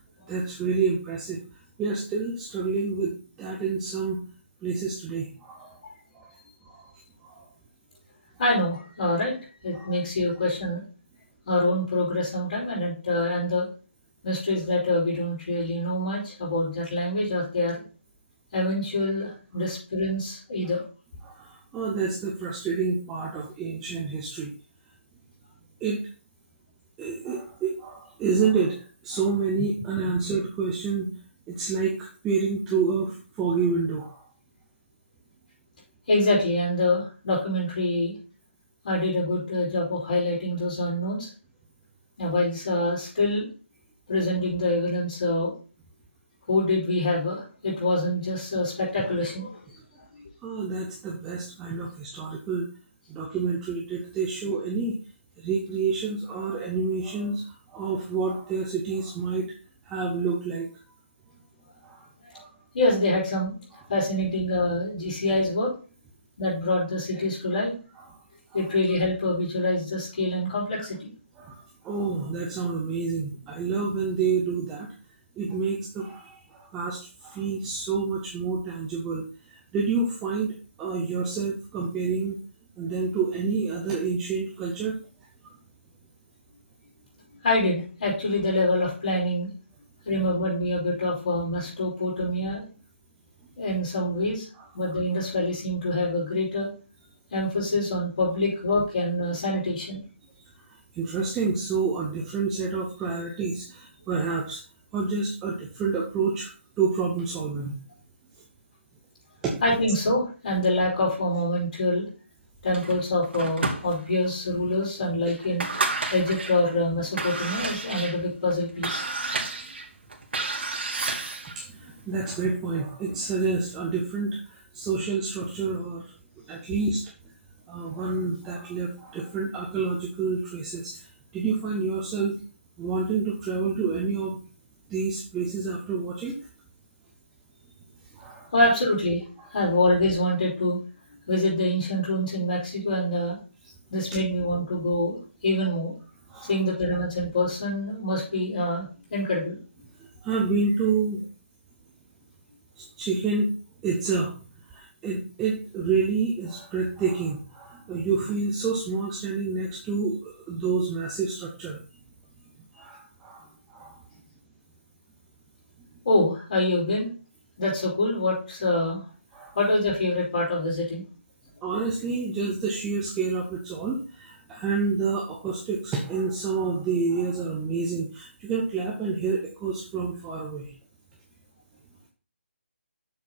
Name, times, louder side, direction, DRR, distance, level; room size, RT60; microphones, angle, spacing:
voice 1, 0.3-1.4 1.8-4.2 4.6-5.8 6.1-6.3 6.7-6.8 7.2-7.4 9.7-9.9 21.2-24.5 25.8-26.0 27.0-28.8 29.0-31.1 31.5-34.2 50.4-52.7 53.1-55.0 55.4-57.4 57.7-59.5 59.8-60.7 61.8-62.0 62.3-62.5 71.4-71.5 71.8-74.9 75.4-82.4 82.8-85.0 100.9-104.6 104.9-106.5 106.8-107.7 109.4-109.6 121.6-126.0 126.5-127.0 127.7-131.0 131.3-132.4 132.8-134.4 134.9-136.5 138.1-138.5 146.3-146.5 150.0-151.3 152.8-153.5 153.8-154.3 154.7-161.8 162.7-163.4 163.7-164.0 169.3-169.6 171.6-180.7, right 4 dB, 5° right, -3 dB, 0.5 m, -28 dB
voice 2, 8.4-9.3 9.6-10.8 11.5-13.7 14.2-17.8 18.5-20.8 30.0-30.2 36.1-38.1 38.8-41.3 42.2-43.5 44.1-45.5 46.5-49.6 50.1-50.2 62.7-63.6 63.9-65.7 66.4-67.7 68.5-71.1 87.4-89.5 90.0-92.6 93.6-94.5 94.7-96.7 97.3-100.0 109.6-112.1 112.6-119.1 138.5-139.2 139.5-140.8 141.3-143.4 143.9-145.2 145.4-145.9 146.4-149.6 166.0-167.1 167.6-169.0 169.5-171.0, left 1 dB, 45° left, -7 dB, 4.4 m, -25 dB
sound 1, 112.7-114.3 114.8-114.9 115.4-116.6 117.0-121.6, right 3 dB, 55° right, 1.8 m, -31 dB
7.1 x 6.3 x 4.2 m, 0.37 s
hypercardioid pair, 175°, 7 cm